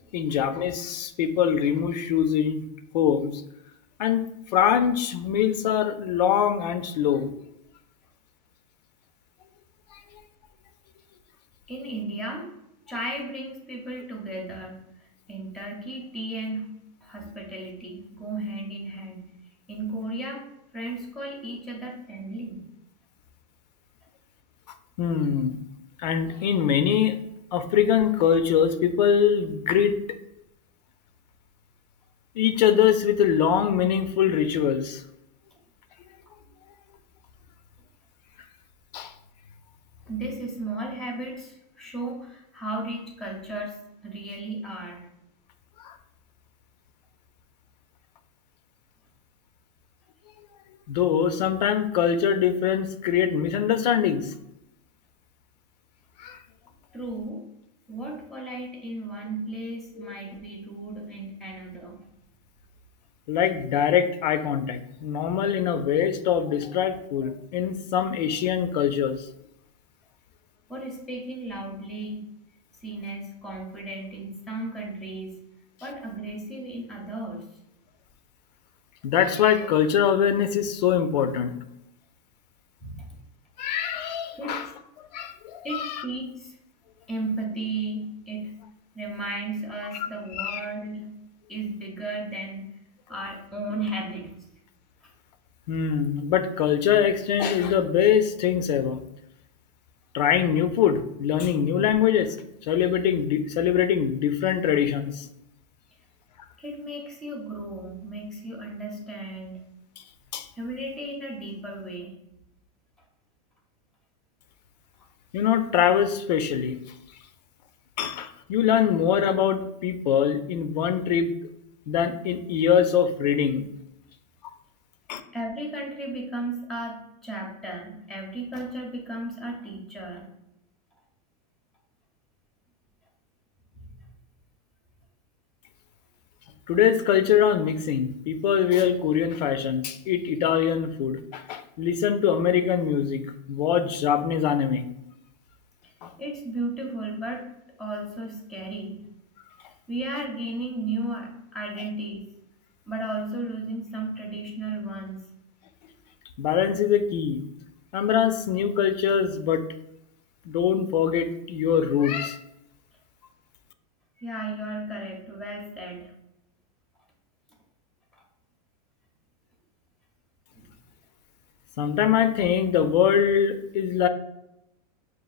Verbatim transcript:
In Japanese, people remove shoes in homes, and French meals are long and slow. In India, chai brings people together. In Turkey, tea and hospitality go hand in hand. In Korea, friends call each other family. Hmm. And in many African cultures, people greet each others with long, meaningful rituals. These small habits show how rich cultures really are. Though sometimes culture difference create misunderstandings. True, what polite in one place might be rude in another. Like direct eye contact, normal in a West or distractful in some Asian cultures. Or speaking loudly, seen as confident in some countries but aggressive in others. That's why culture awareness is so important. It's, it teaches empathy, it reminds us the world is bigger than our own habits. Hmm. But culture exchange is the best things ever. Trying new food, learning new languages, celebrating di- celebrating different traditions. It makes you grow, makes you understand humanity in a deeper way. You know, travel specially. You learn more about people in one trip than in years of reading. Every country becomes a chapter, every culture becomes a teacher. Today's culture are mixing. People wear Korean fashion, eat Italian food, listen to American music, watch Japanese anime. It's beautiful but also scary. We are gaining new identities but also losing some traditional ones. Balance is a key. Embrace new cultures but don't forget your roots. Yeah, you are correct. Well said. Sometimes I think the world is like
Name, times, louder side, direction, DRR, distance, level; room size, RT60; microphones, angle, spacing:
voice 1, 0.1-2.6 2.9-3.4 4.0-4.3 4.5-7.3 9.9-10.0 25.0-25.6 26.0-27.2 27.5-30.0 32.4-35.0 38.9-39.1 45.8-46.0 50.9-54.3 56.2-56.4 60.0-60.1 63.3-69.3 79.0-81.5 83.6-84.7 85.1-86.0 90.3-90.6 95.7-99.0 100.1-102.4 102.7-105.3 110.3-110.5 115.3-116.8 118.0-121.3 121.9-123.7 125.1-125.2 136.7-143.2 143.5-144.8 146.0-146.1 156.4-157.4 157.9-159.6 160.5-162.4 171.8-174.1, left 8 dB, 90° left, 9 dB, 0.4 m, -23 dB
voice 2, 11.7-12.5 12.9-16.7 17.0-19.4 19.7-20.4 20.7-22.6 40.1-45.1 56.9-57.4 57.9-62.1 70.7-72.2 72.8-75.4 75.8-77.5 82.8-83.1 84.4-84.7 85.6-86.6 87.1-88.5 88.9-91.1 91.5-92.8 93.1-94.3 106.6-109.7 110.6-112.1 125.3-130.3 133.8-134.0 146.2-147.4 147.8-149.1 149.6-152.3 152.9-155.2 164.2-166.1 168.1-168.2 170.5-170.7, right 2 dB, ahead, 0 dB, 0.5 m, -34 dB
6.2 x 2.4 x 2.3 m, 0.83 s
supercardioid pair, 165°, 21 cm